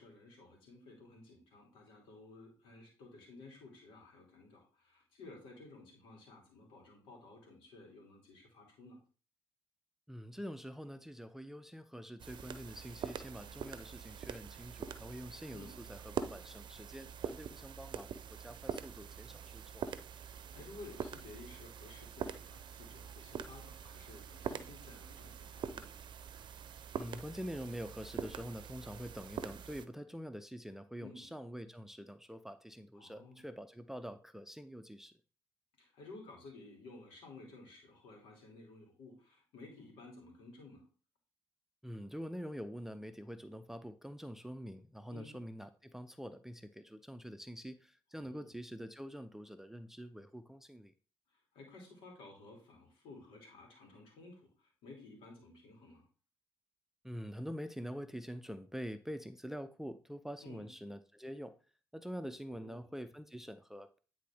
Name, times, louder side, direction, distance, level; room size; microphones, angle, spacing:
voice 1, 0.0-9.0 15.5-15.8 20.2-26.0 31.0-31.3 32.9-33.5 35.8-40.9 45.1-45.4 48.2-48.5 51.3-56.1 60.4-60.7 62.5-62.9, left 3 dB, 75° left, 2.8 m, -55 dB
voice 2, 10.1-19.9 26.9-35.1 41.8-50.9 57.0-61.5 61.9-64.0, equal, 5° right, 0.6 m, -46 dB
sound 1, 12.2-29.9, right 7 dB, 55° right, 0.6 m, -44 dB
9.2 x 3.9 x 3.5 m
hypercardioid pair, 55°, 9 cm